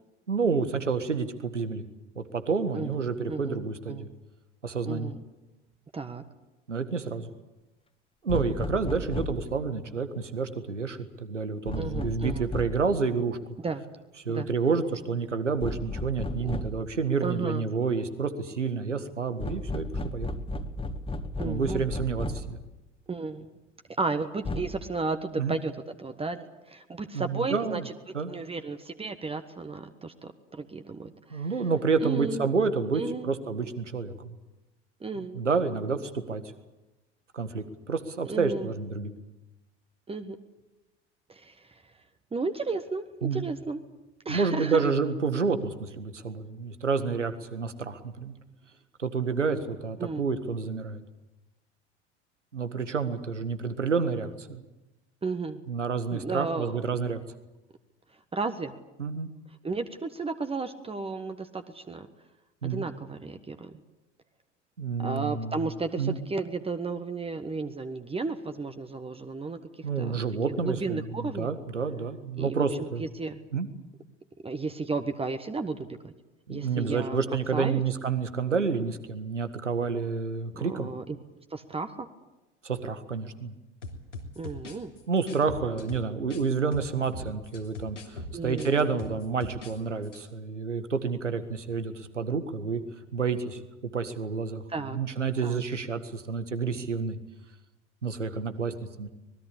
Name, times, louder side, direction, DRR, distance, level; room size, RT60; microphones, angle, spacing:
voice 1, 0.3-1.8 2.2-4.1 4.6-5.1 6.7-7.3 8.2-13.4 14.3-19.9 20.1-20.3 21.4-22.6 25.4-25.6 27.1-27.9 28.1-28.3 31.3-34.4 35.3-36.5 37.3-39.2 43.2-43.5 44.3-48.4 49.0-51.0 52.5-54.6 55.7-57.2 59.0-59.3 62.6-62.9 64.8-65.6 66.0-66.2 69.8-73.0 73.5-73.7 76.5-80.9 82.6-83.6 85.1-92.8 93.1-93.6 93.9-97.2 98.0-99.1, right 5 dB, 85° right, 11 dB, 1.7 m, -29 dB
voice 2, 2.7-3.6 3.9-4.1 4.8-5.2 5.9-6.2 11.8-12.4 13.6-13.8 14.3-14.5 16.4-16.6 17.2-17.6 21.4-21.9 23.1-23.5 24.0-27.8 28.3-31.5 32.0-32.5 32.9-33.3 35.0-35.4 38.2-38.7 40.1-40.4 41.3-41.7 42.3-43.8 44.2-44.8 50.0-50.3 55.2-55.6 56.1-56.8 58.3-58.7 59.6-62.1 62.6-63.8 65.0-70.1 70.6-71.5 72.4-72.6 73.0-73.4 74.4-76.1 76.5-77.2 77.5-77.8 80.5-81.2 81.5-82.1 84.3-84.9 88.3-88.9 94.7-95.0 95.4-95.6, right 3 dB, 15° right, 8 dB, 1.4 m, -33 dB
sound 1, 8.3-9.5 11.7-12.9 15.6-16.9 19.4-22.6 24.4-24.6, left 2 dB, 15° left, 1.9 m, -34 dB
sound 2, 83.8-86.4 86.7-89.8 90.0-90.2, left 2 dB, 85° left, 3.2 m, -40 dB
25.0 x 20.5 x 8.5 m, 1.0 s
figure-of-eight pair, 75°, 36 cm